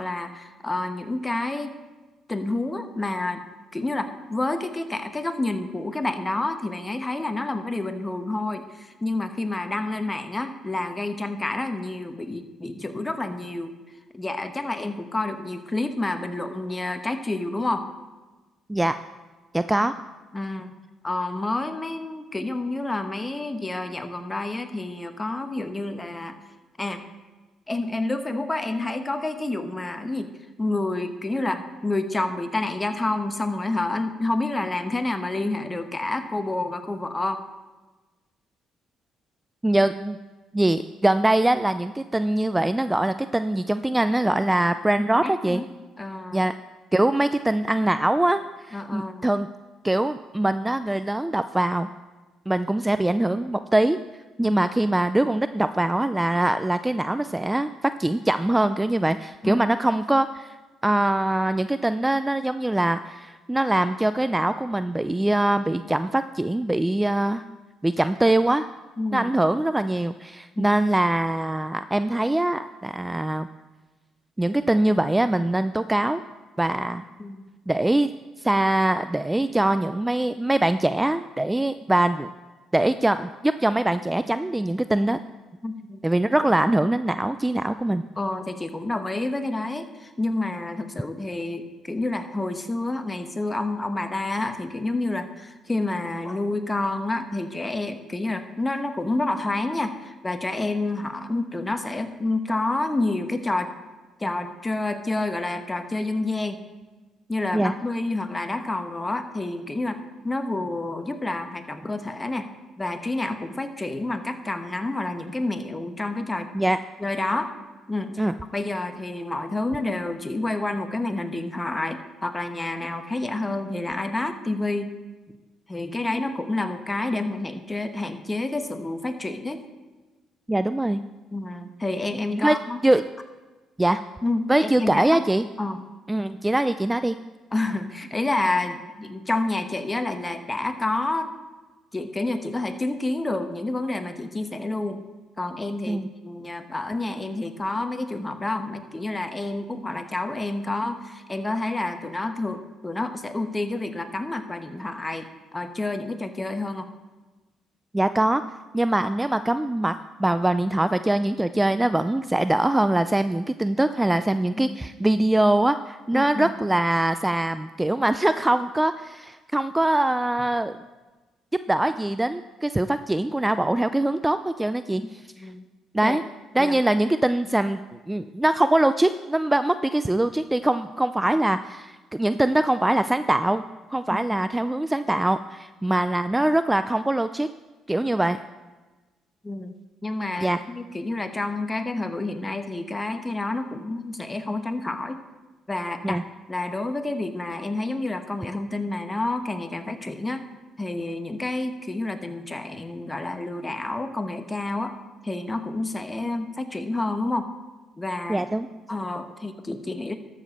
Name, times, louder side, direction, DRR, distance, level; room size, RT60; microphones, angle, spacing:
voice 1, 0.0-1.7 2.3-3.4 3.7-13.7 14.1-17.8 20.3-20.8 21.0-26.4 26.8-27.1 27.7-30.3 30.6-37.4 45.2-45.7 46.0-46.5 48.7-49.3 54.4-54.6 59.4-59.7 69.0-69.3 70.6-70.7 77.2-77.5 85.6-86.0 88.2-103.7 104.2-106.6 107.3-112.5 112.8-116.5 117.0-117.5 117.9-118.2 118.5-124.9 125.7-129.6 131.3-132.8 134.2-135.2 135.6-135.8 137.5-141.3 141.9-145.0 145.4-155.3 155.5-156.9 164.5-164.8 166.1-166.5 175.4-175.6 176.0-176.2 176.6-176.7 184.1-184.4 189.4-189.7 190.0-195.2 195.7-196.2 196.5-200.5 200.8-205.0 205.2-207.5 208.0-208.5 208.9-210.2, left 2 dB, 20° left, 8 dB, 1.1 m, -29 dB
voice 2, 19.5-19.9 39.6-40.2 40.5-45.6 46.3-46.6 46.9-49.5 49.8-51.9 52.5-54.0 54.4-60.6 60.8-67.4 67.8-68.7 69.1-73.5 74.4-76.2 76.6-77.0 77.7-78.1 78.4-82.3 82.7-85.2 86.0-88.0 107.5-107.7 116.5-116.8 118.2-118.3 130.5-131.0 132.3-132.6 132.8-133.0 133.8-134.0 134.5-135.4 136.1-137.2 145.9-146.1 157.9-158.4 158.7-170.8 171.7-175.0 175.9-176.2 176.5-177.8 178.1-183.6 183.9-187.5 187.9-188.4 190.4-190.6 196.0-196.2 208.3-208.7, right 1 dB, 15° right, 11 dB, 0.4 m, -23 dB
13.0 x 6.9 x 4.2 m, 1.2 s
supercardioid pair, 55°, 0 cm